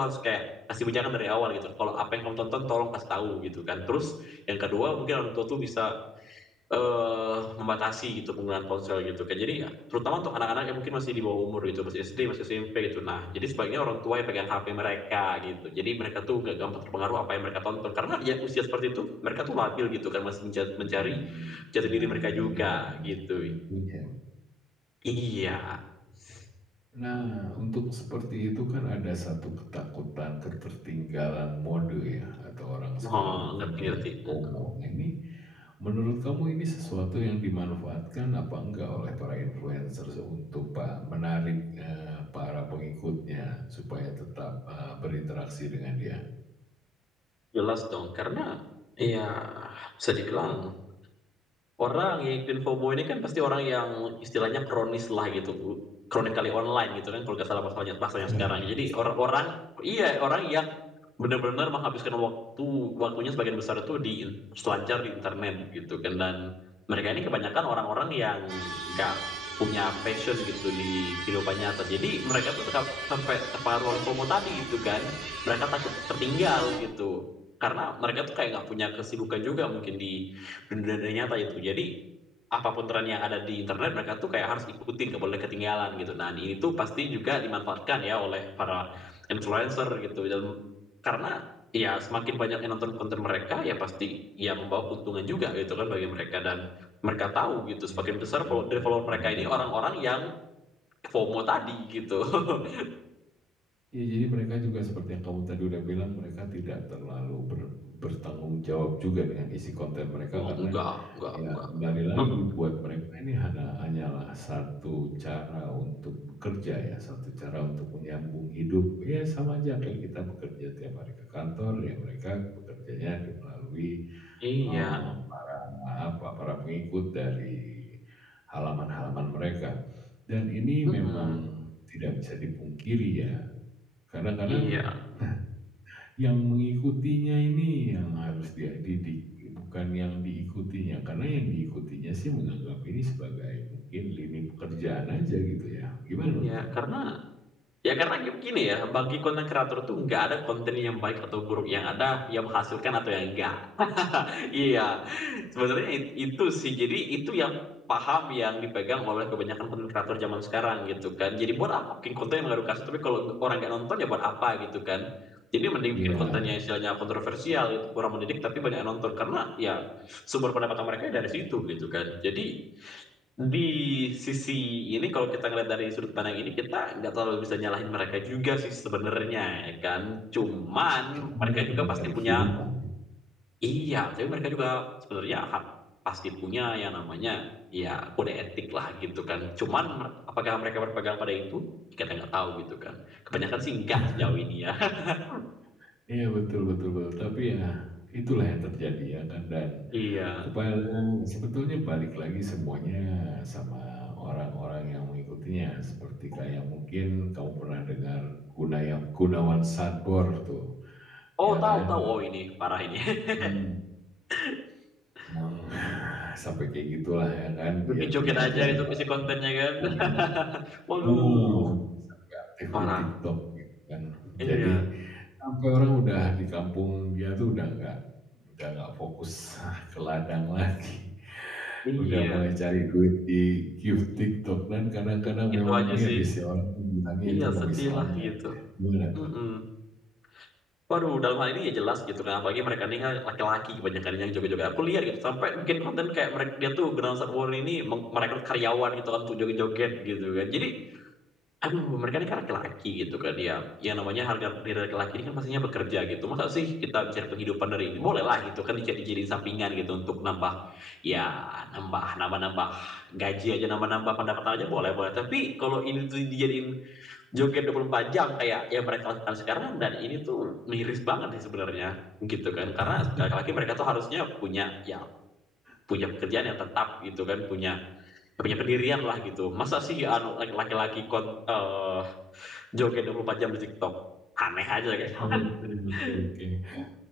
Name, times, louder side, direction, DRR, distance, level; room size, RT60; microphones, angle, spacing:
voice 1, 0.0-6.4 6.7-23.5 25.0-25.8 26.3-26.5 33.0-34.3 47.5-48.6 49.0-50.7 51.8-55.8 56.1-60.7 61.2-66.5 66.9-69.2 69.6-77.2 77.6-81.9 82.5-90.5 91.0-91.4 91.7-96.6 97.0-100.3 101.1-102.9 110.3-111.7 112.2-112.4 124.4-125.0 130.9-131.4 134.5-134.9 146.2-147.2 147.8-157.6 157.9-165.1 165.5-173.0 173.4-182.4 183.6-185.6 186.0-187.4 187.7-191.6 192.0-195.4 199.9-200.5 211.4-213.5 214.3-214.6 215.2-215.4 217.8-221.6 222.7-223.0 224.4-224.8 231.8-232.4 235.2-235.3 235.7-236.2 237.2-238.5 239.2-239.6 240.3-240.5 240.9-251.1 251.6-275.1 275.9-284.0 284.4-285.5 285.9-286.2, left 4 dB, 15° left, -6 dB, 4.0 m, -30 dB
voice 2, 20.8-21.5 21.8-24.1 26.9-46.2 58.3-58.7 97.9-98.0 98.4-98.6 99.0-99.6 103.9-110.8 111.3-121.0 121.3-122.4 122.7-129.7 130.3-133.4 134.1-134.8 135.2-135.4 135.9-146.7 165.9-166.4 181.1-182.8 193.9-194.3 196.1-212.0 213.4-213.7 215.3-218.8 219.8-220.2 221.0-221.8 222.3-228.0 228.5-239.3 272.9-273.2 275.7-275.8 285.2-286.9, right 1 dB, 25° right, -5 dB, 6.1 m, -31 dB
sound 1, 68.5-76.8, right 3 dB, 80° right, 3.9 m, -37 dB
23.0 x 11.5 x 3.9 m, 0.93 s
cardioid pair, 150°, 0 cm